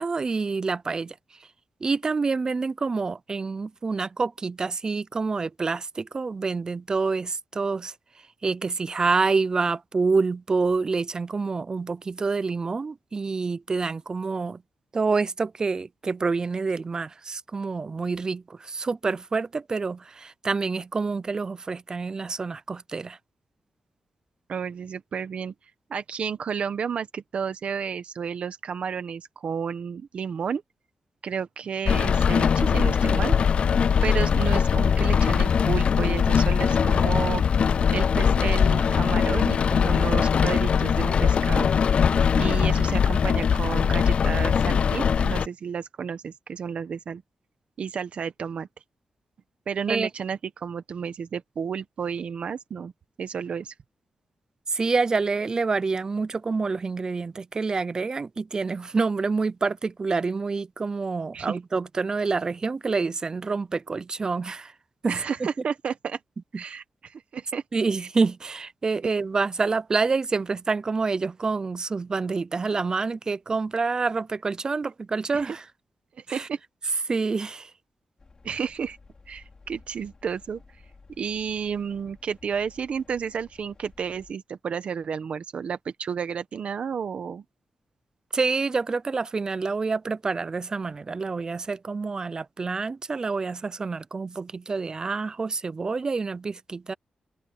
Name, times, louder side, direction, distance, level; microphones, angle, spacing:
voice 1, 0.0-1.5 1.8-7.9 8.4-14.6 14.9-23.2 49.9-50.1 54.7-64.7 65.0-65.5 66.5-66.6 67.7-75.6 76.3-76.5 77.1-77.7 88.3-96.9, right 4 dB, 30° right, 0.4 m, -27 dB
voice 2, 24.5-25.5 25.9-30.6 31.2-33.4 34.0-37.4 37.9-41.7 42.3-47.2 47.8-48.7 49.7-52.9 53.2-53.7 61.3-61.6 65.1-66.2 66.5-67.6 68.0-68.1 69.0-69.1 75.3-75.5 76.2-76.6 78.4-79.0 79.3-80.6 81.2-87.4, right 6 dB, 60° right, 1.3 m, -31 dB
Rain, 31.8-45.5, left 7 dB, 55° left, 0.3 m, -21 dB
sound 1, 78.2-84.3, left 3 dB, 35° left, 5.3 m, -54 dB
wide cardioid pair, 125°, 2 cm